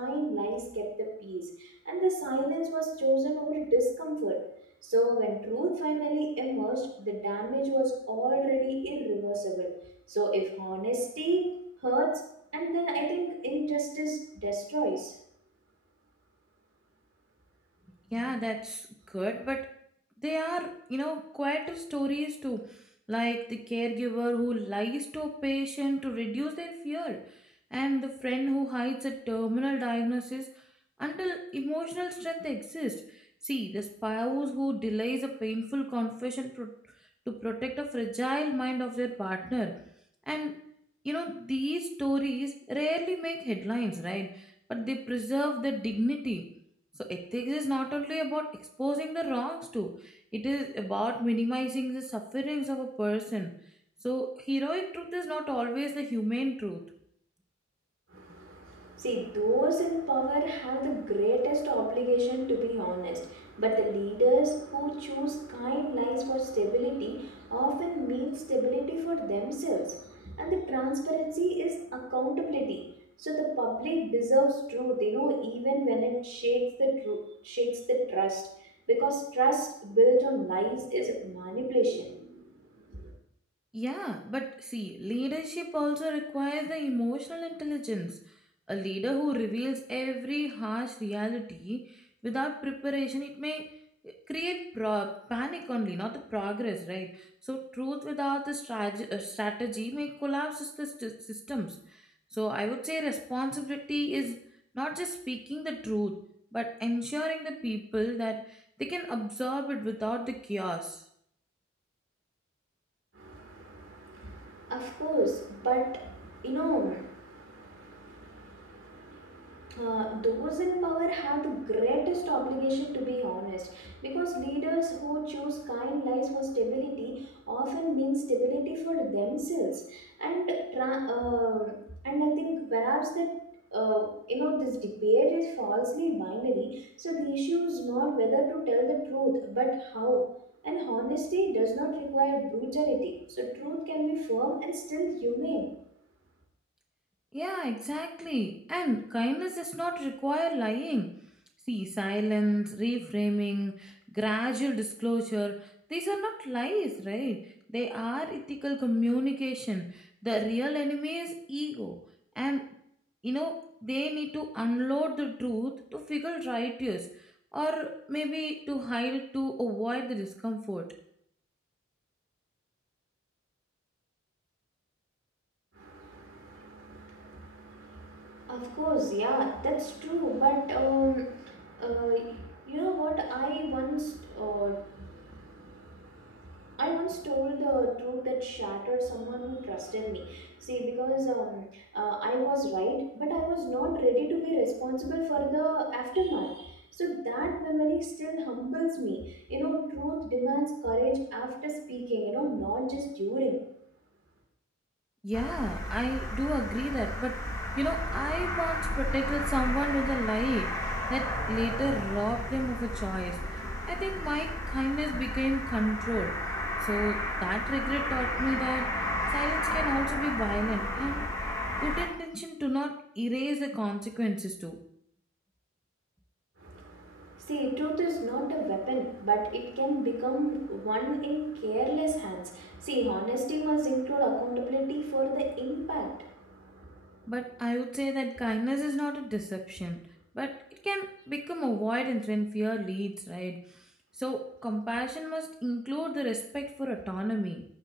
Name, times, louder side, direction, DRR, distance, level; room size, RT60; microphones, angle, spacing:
voice 1, 0.0-1.5 1.8-4.4 4.8-9.7 10.1-11.5 11.8-12.1 12.5-15.1 58.1-72.8 73.2-77.2 77.4-78.4 78.9-82.5 82.9-83.1 113.1-131.8 132.0-133.3 133.7-140.2 140.6-145.7 175.8-199.2 199.5-203.6 226.6-236.9, right 1 dB, 75° right, 1 dB, 3.0 m, -29 dB
voice 2, 18.1-18.9 19.1-19.6 20.2-22.6 23.1-27.2 27.7-30.5 31.0-36.7 37.3-39.7 40.3-40.5 41.0-46.4 47.1-53.5 54.0-56.8 83.7-88.1 88.7-93.6 94.0-101.8 102.3-104.4 104.7-106.1 106.5-111.0 147.3-151.1 151.7-157.4 157.7-162.0 162.4-162.6 163.2-167.1 167.5-170.9 205.2-207.3 207.8-210.7 211.1-213.4 213.8-216.3 216.8-218.9 219.3-221.2 221.8-224.8 237.3-240.0 240.3-240.5 240.8-243.6 244.2-247.7, equal, 5° right, 1 dB, 1.0 m, -32 dB
sound 1, 205.3-222.1, left 1 dB, 20° left, 3.4 m, -33 dB
14.0 x 10.5 x 2.9 m, 0.69 s
head